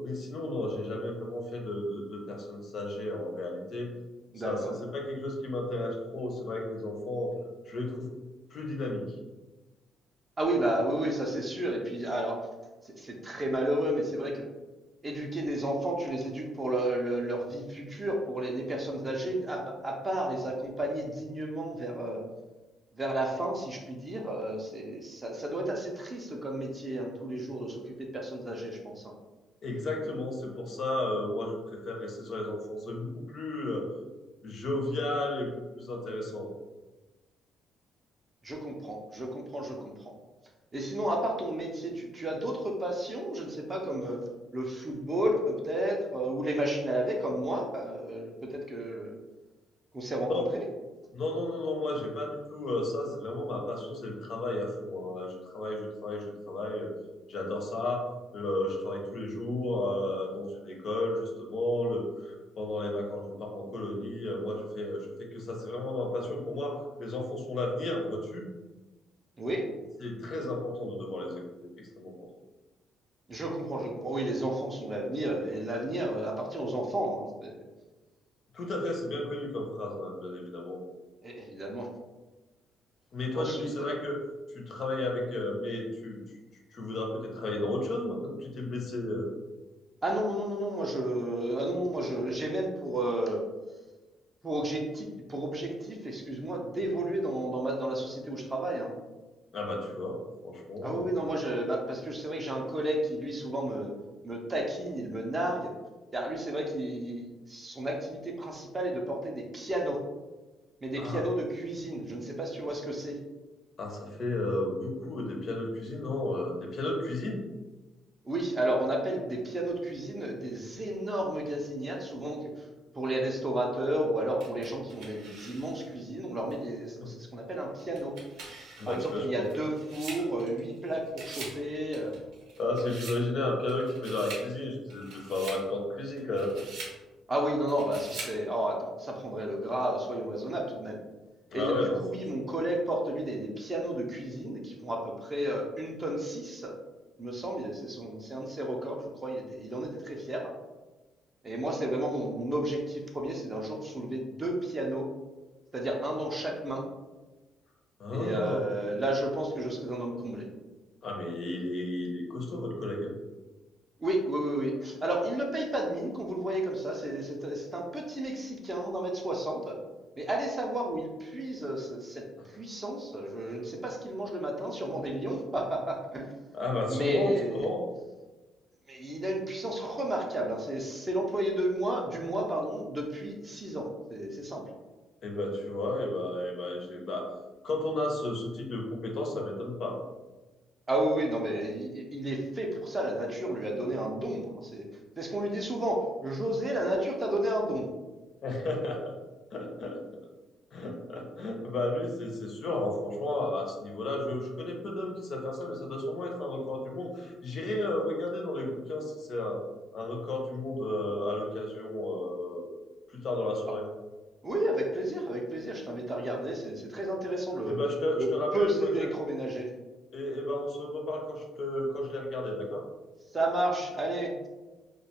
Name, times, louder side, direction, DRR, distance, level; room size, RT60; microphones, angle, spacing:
voice 1, 0.0-3.9 4.4-7.3 7.7-8.1 8.5-9.0 29.6-33.9 34.4-35.5 35.8-36.5 50.3-50.4 51.1-56.9 57.3-68.5 70.0-71.4 71.8-72.1 78.5-80.8 83.1-84.2 84.5-86.2 86.7-89.3 99.5-100.2 100.4-101.1 111.0-111.2 113.8-117.4 127.0-127.1 128.8-129.3 132.6-136.5 141.5-142.0 142.4-142.5 158.0-158.6 161.0-163.1 176.5-177.8 185.2-187.3 187.6-190.0 198.4-199.1 199.5-200.0 200.7-209.6 209.9-212.6 213.1-213.8 217.7-219.1 220.1-222.9, left 1 dB, 45° left, 1 dB, 0.4 m, -33 dB
voice 2, 4.3-4.7 10.4-12.4 12.8-14.4 15.0-22.2 22.9-29.1 38.4-40.1 40.7-44.2 44.5-49.2 49.9-50.7 69.4-69.7 73.3-77.6 81.2-81.9 83.3-83.7 90.0-93.4 94.4-98.9 100.8-103.9 104.2-105.7 106.1-110.0 110.8-113.2 118.2-122.7 122.9-128.1 128.9-132.1 137.3-141.0 141.5-141.7 142.0-146.7 147.2-150.5 151.4-155.1 155.7-156.8 158.1-160.5 164.0-169.7 170.2-176.3 176.9-177.7 178.9-184.6 190.9-194.9 195.2-197.9 213.7-213.8 214.4-217.8 218.2-218.3 218.5-219.7 223.3-224.5, right 1 dB, 20° right, 0 dB, 0.3 m, -32 dB
sound 1, 124.4-125.9 126.5-126.6 127.8-130.8 131.1-131.6 131.9-133.2 133.7-134.5 134.9-135.6 136.2-137.0 137.7-138.4, right 3 dB, 85° right, 0.6 m, -44 dB
2.3 x 2.1 x 2.8 m, 1.2 s
cardioid pair, 160°, 0 cm